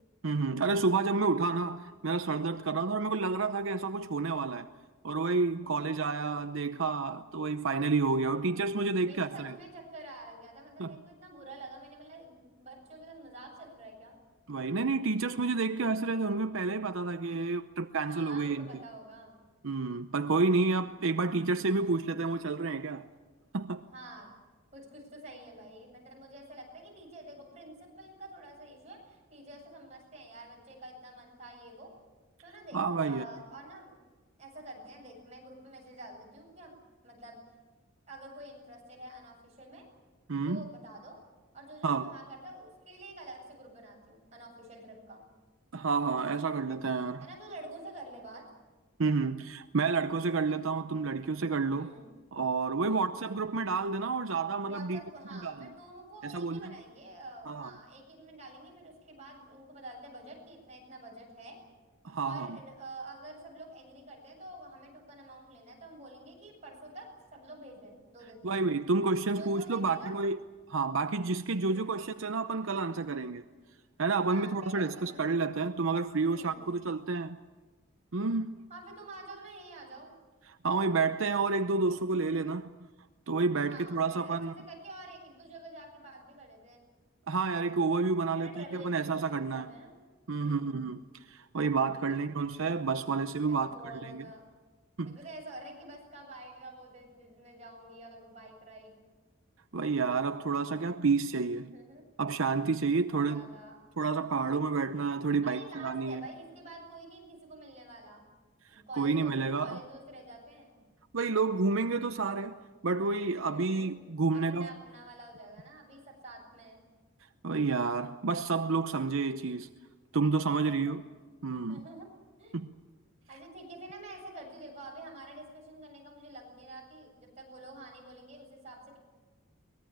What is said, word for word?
हम्म। अरे सुबह जब मैं उठा ना, मेरा सर दर्द कर रहा था और मेरे को लग रहा था कि ऐसा कुछ होने वाला है। और वही कॉलेज आया, देखा, तो वही फाइनली हो गया और टीचर्स मुझे देख के मेरे हंस रहे सर हैं। पे चक्कर आ गया था, मतलब मेरे को इतना बुरा लगा, मैंने बोला बच्चों के साथ मजाक चल रहा है क्या। वही नहीं नहीं, टीचर्स मुझे देख के हंस रहे थे, उनको पहले ही पता था कि ट्रिप कैंसिल हो हाँ गई है उनको इनकी। पता होगा। हम्म, पर कोई नहीं, अब एक बार टीचर से भी पूछ लेते हैं वो चल रहे हैं क्या। हाँ कुछ कुछ तो सही है भाई, मतलब मुझे ऐसा लगता है कि टीचर देखो, प्रिंसिपल का थोड़ा सा इशू है। टीचर से समझते हैं यार बच्चे का इतना मन था ये वो, तो ना हाँ देख अ, भाई है। और ना ऐसा करते हैं, देख मैं ग्रुप में मैसेज डाल देती हूँ क्या, मतलब अगर कोई इंटरेस्टेड है अनऑफिशियल में तो हम्म। बता दो, और जो जो हाँ हाँ करता है उसके लिए एक अलग से ग्रुप बनाती हूँ अनऑफिशियल ट्रिप का। हाँ हाँ, ऐसा कर लेते हैं यार। है ना, तो लड़कों से कर ले बात। हम्म हम्म। मैं लड़कों से कर लेता हूँ, तुम लड़कियों से कर लो। और वही व्हाट्सएप ग्रुप में डाल देना और ज्यादा मतलब व्हाट्सएप डिटेल मत हाँ, फिर डालना। दोनों को ऐसा एक ही बोलना। बनाएंगे अ, हाँ हाँ हाँ। एक एक में डालेंगे, फिर उसके बाद उनको बता देते हैं बजट कि इतना इतना बजट है। हाँ और हाँ अ, अगर सब लोग एग्री करते हैं तो हमें टोकन अमाउंट लेना है, तो हम बोलेंगे कि परसों तक सब लोग भेज दें दो दिन वही में। वही, तुम क्वेश्चंस तो वो पूछ लो, सही बाकी रहेगा। कोई। हाँ, बाकी जिसके जो जो क्वेश्चंस है ना अपन कल आंसर करेंगे। है ना, अपन भी हाँ थोड़ा सही सा रहेगा। डिस्कस कर लेते हैं, तुम अगर फ्री हो शाम को तो चलते हैं। हम्म। हाँ फिर तुम आ जाओ ना, यहीं आ जाओ। हाँ वही बैठते हैं और एक दो दोस्तों को ले लेना। तो वही बैठ के हाँ थोड़ा सा फिर अपन। अच्छे से करके और एक एक दो जगह जाके बात भी कर लेते हैं। हाँ यार, एक ओवरव्यू बना लेते हैं कि अपन ऐसा ऐसा करना है। है ना। हम्म हम्म हम्म हम्म। वही बात कर लेंगे उनसे, बस वाले से भी बात कर लेंगे। बहुत मेरे को तो ऐसा हो रहा है कि बस कब आएगा वो दिन जिसमें जाऊंगी और वो बाइक राइड। वही यार, अब थोड़ा सा क्या पीस चाहिए। अब शांति चाहिए थोड़े। ज्यादा। थोड़ा सा पहाड़ों में बैठना है, थोड़ी अरे बाइक लास्ट चलानी है है। भाई, इसके बाद कोई नहीं किसी को मिलने वाला। कोई कॉलेज नहीं दोस्त तो मिलेगा। कॉलेज दोस्त रह जाते हैं। वही लोग घूमेंगे तो सारे। बट वही अभी घूमने का। अपना अपना वाला हो जाएगा ना, अभी सब साथ में वही यार, बस सब लोग समझे ये चीज। तुम तो समझ रही हो। हम्म। अच्छा ठीक है, फिर ना मैं ऐसे करती हूँ, देखो अभी हमारा डिस्कशन करने का मुझे लग नहीं रहा कि जब तक वो लोग हाँ नहीं बोलेंगे उस हिसाब से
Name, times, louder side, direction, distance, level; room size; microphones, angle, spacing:
voice 1, 0.2-4.7 5.0-9.5 10.8-11.0 14.5-18.7 19.6-23.1 23.5-23.8 32.7-33.2 40.3-40.6 41.8-42.1 45.7-47.2 49.0-51.9 52.3-55.0 55.4-55.7 56.2-56.7 57.5-57.7 62.0-62.6 68.4-70.4 70.7-73.4 74.0-77.4 78.1-78.5 80.6-82.7 83.3-84.5 87.3-89.7 90.3-93.8 94.0-94.2 95.0-95.2 99.7-101.7 102.2-103.4 104.0-106.2 108.7-109.8 111.1-114.7 117.4-119.7 120.1-121.0 121.4-121.8 122.5-122.7, right 4 dB, 80° right, 0.7 m, -30 dB
voice 2, 2.6-2.9 5.6-5.9 8.2-8.6 9.0-14.2 18.1-19.4 21.6-22.2 23.8-24.3 24.7-31.9 32.4-34.0 34.4-37.4 38.1-39.8 40.5-41.2 41.5-45.2 47.2-48.5 50.5-50.7 51.7-52.0 52.8-53.1 54.6-61.6 62.2-68.7 69.3-70.2 71.6-72.1 74.3-75.4 76.3-76.8 78.7-80.1 83.7-86.8 88.3-89.9 90.4-90.9 92.1-92.2 93.1-94.5 95.0-99.0 101.7-102.0 103.0-103.9 105.4-108.2 108.7-110.9 113.5-114.0 114.3-116.8 120.5-121.0 121.7-122.1 122.4-122.6 123.3-129.0, right 1 dB, 35° right, 7.8 m, -48 dB
23.5 x 20.5 x 8.7 m
head